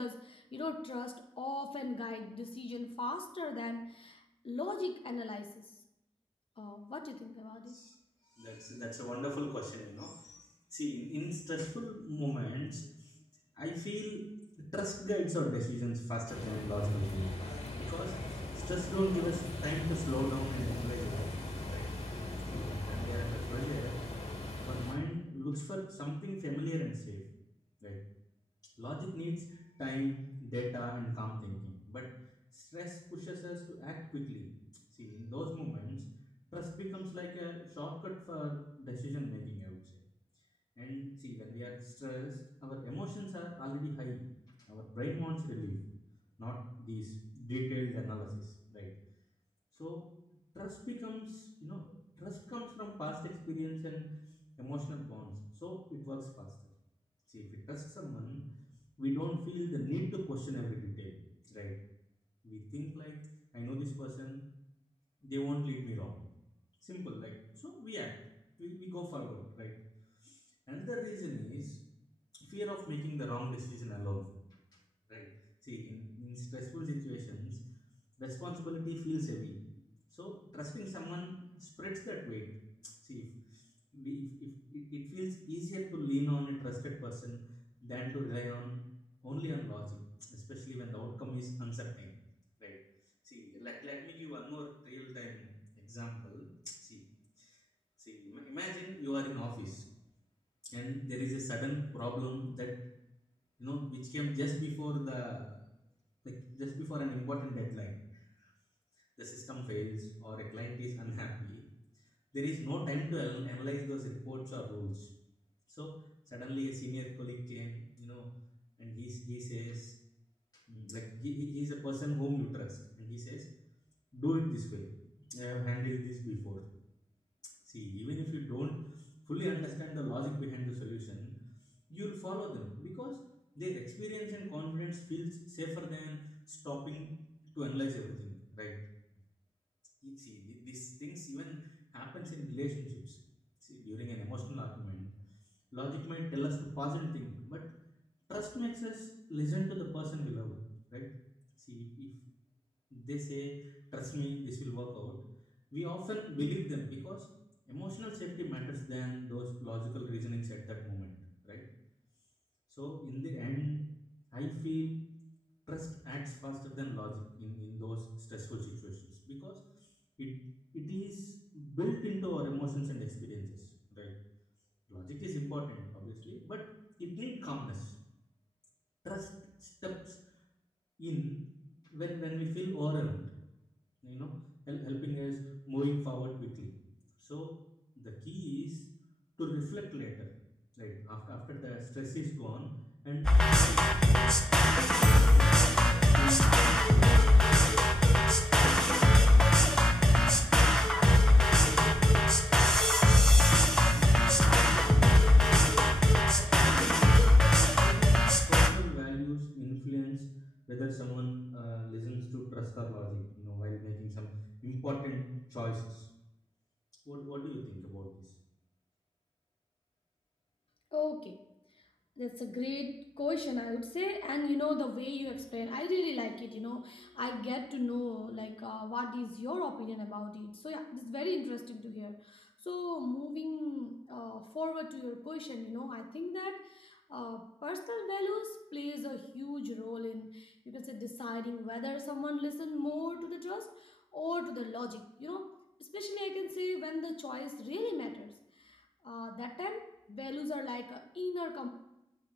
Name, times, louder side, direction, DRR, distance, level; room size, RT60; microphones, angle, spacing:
voice 1, 0.0-5.6 6.6-7.8 220.9-221.4 221.8-221.9 222.2-245.4 245.9-249.8 250.1-251.7, left 3 dB, 60° left, 3 dB, 1.0 m, -38 dB
voice 2, 8.3-13.1 13.5-14.2 14.7-17.5 17.7-21.9 22.5-24.0 24.6-27.2 27.8-28.0 28.8-32.1 32.5-34.5 35.0-36.0 36.5-39.8 40.8-44.2 44.7-45.7 46.4-48.9 49.8-50.1 50.5-51.8 52.2-54.1 54.6-55.3 55.6-56.5 57.3-58.4 59.0-61.2 61.5-61.7 62.4-63.2 63.5-64.4 65.2-66.2 66.8-67.4 67.6-68.2 68.6-69.7 70.2-71.8 72.3-74.3 75.1-75.3 75.6-77.6 78.2-79.6 80.1-82.5 82.8-83.6 83.9-87.4 87.8-88.8 89.2-90.0 90.3-92.1 92.6-92.8 93.2-95.5 95.7-97.0 97.4-97.6 98.1-99.8 100.6-102.8 103.6-105.6 106.2-108.5 109.2-111.6 112.3-115.1 115.7-115.9 116.3-118.3 118.8-119.9 120.5-123.4 124.1-124.9 125.3-126.6 127.6-131.3 131.9-133.2 133.5-137.1 137.5-138.8 140.0-143.2 143.6-145.1 145.7-147.6 148.3-150.6 150.9-151.1 151.7-152.1 152.9-155.2 155.7-157.3 157.7-161.2 161.4-161.6 162.8-163.8 164.3-165.0 165.7-169.0 169.3-169.6 170.2-170.4 170.7-174.1 174.9-176.6 177.0-177.9 179.0-179.3 179.6-180.2 181.0-183.2 184.0-184.3 184.7-186.7 187.2-187.6 188.0-188.8 189.4-190.3 190.8-192.7 193.0-193.3 193.6-194.4 195.1-196.6 196.8-198.0 198.9-200.6 203.9-205.9 206.4-210.3 210.7-214.3 214.6-216.1 217.0-218.3, equal, 40° left, -7 dB, 2.4 m, -40 dB
sound 1, 16.3-24.9, left 2 dB, 80° left, 1.5 m, -39 dB
sound 2, 193.2-208.7, left 1 dB, 5° left, 1.0 m, -23 dB
9.6 x 5.6 x 3.3 m, 0.83 s
wide cardioid pair, 60°, 11 cm